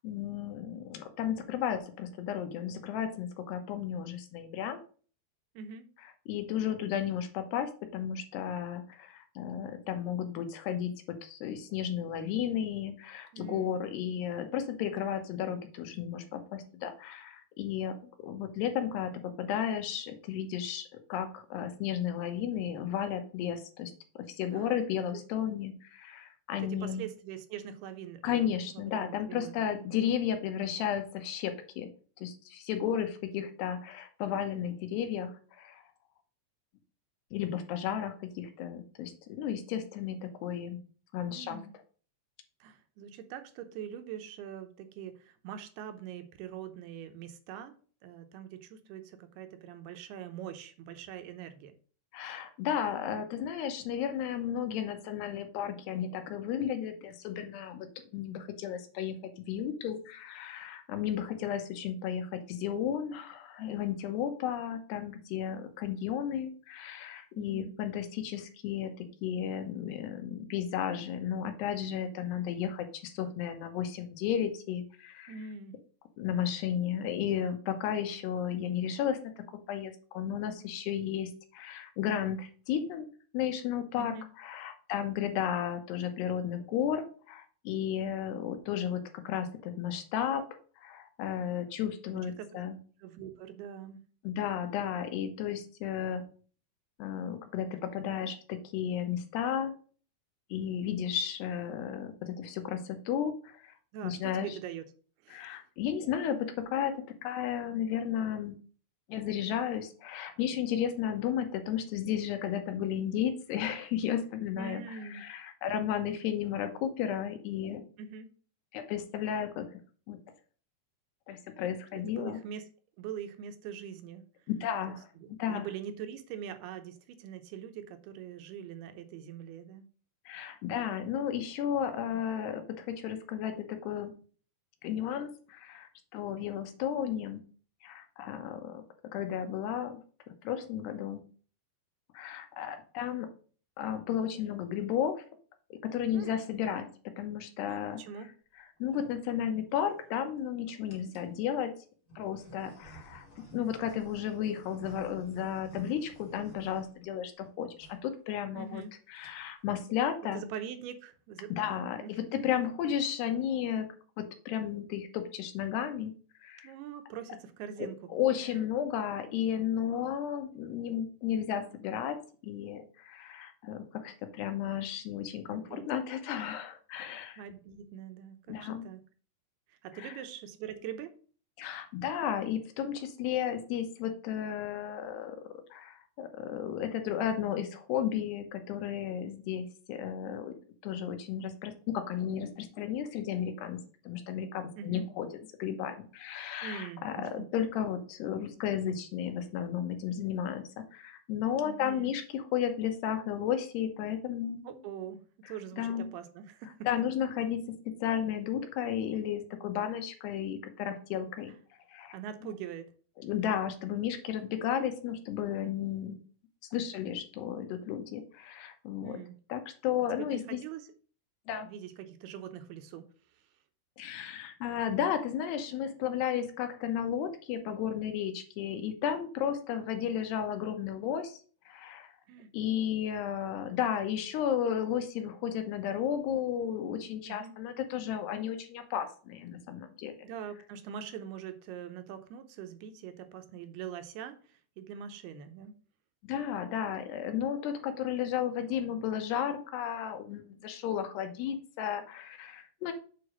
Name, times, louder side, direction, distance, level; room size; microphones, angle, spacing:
voice 1, 0.0-4.8 6.3-10.9 11.2-18.0 18.2-27.0 28.2-31.9 32.2-35.8 37.3-40.8 41.1-41.6 52.1-59.2 59.5-75.3 76.2-79.2 79.7-83.1 83.3-90.4 90.8-92.8 94.2-96.2 97.0-99.7 100.5-103.7 104.0-104.5 105.3-108.6 109.1-117.8 118.7-119.8 120.1-120.2 121.3-122.4 124.5-125.1 125.4-125.7 130.3-134.1 134.8-137.4 137.8-138.8 139.1-140.0 140.4-141.2 142.1-143.3 143.8-145.2 145.7-146.9 147.2-148.0 148.8-151.7 152.2-153.3 153.5-158.8 159.1-160.4 161.5-163.9 164.2-166.1 166.4-166.7 167.8-172.2 172.4-177.4 178.5-178.9 179.9-180.2 181.6-185.4 185.7-190.5 190.8-193.8 194.1-195.3 195.6-200.6 200.9-204.7 205.8-206.1 206.9-207.6 208.0-211.5 211.9-212.2 213.2-216.2 216.7-219.2 219.5-220.6 221.5-221.7 224.0-231.4 231.7-232.1 232.5-240.1 246.2-252.9, left 9 dB, 85° left, 3.2 m, -33 dB
voice 2, 5.6-5.9 13.3-13.8 24.5-24.7 25.1-25.2 26.6-30.0 32.7-33.0 41.3-41.7 42.6-47.7 48.0-51.8 67.4-67.7 75.3-75.7 84.0-84.3 92.1-92.6 93.0-94.0 103.9-104.9 105.2-105.6 114.6-115.2 118.0-118.3 122.0-122.7 123.0-124.2 124.9-129.8 132.1-132.2 146.1-146.4 147.7-148.3 158.5-158.9 160.3-162.7 166.6-168.1 175.5-175.8 177.4-179.0 179.7-181.2 194.8-195.1 196.6-197.5 201.6-202.1 204.6-205.2 205.5-206.9 212.1-212.9 219.0-219.4 220.2-220.9 221.6-223.1 232.3-232.5 237.3-237.6 240.2-245.7, right 8 dB, 80° right, 2.8 m, -43 dB
sound 1, 148.8-149.2 149.9-150.4 150.9-151.3 152.1-157.5 157.8-158.0 158.3-158.4 158.6-158.8 159.1-159.6, right 2 dB, 30° left, 1.7 m, -54 dB
7.7 x 4.9 x 6.2 m
omnidirectional pair, 4.7 m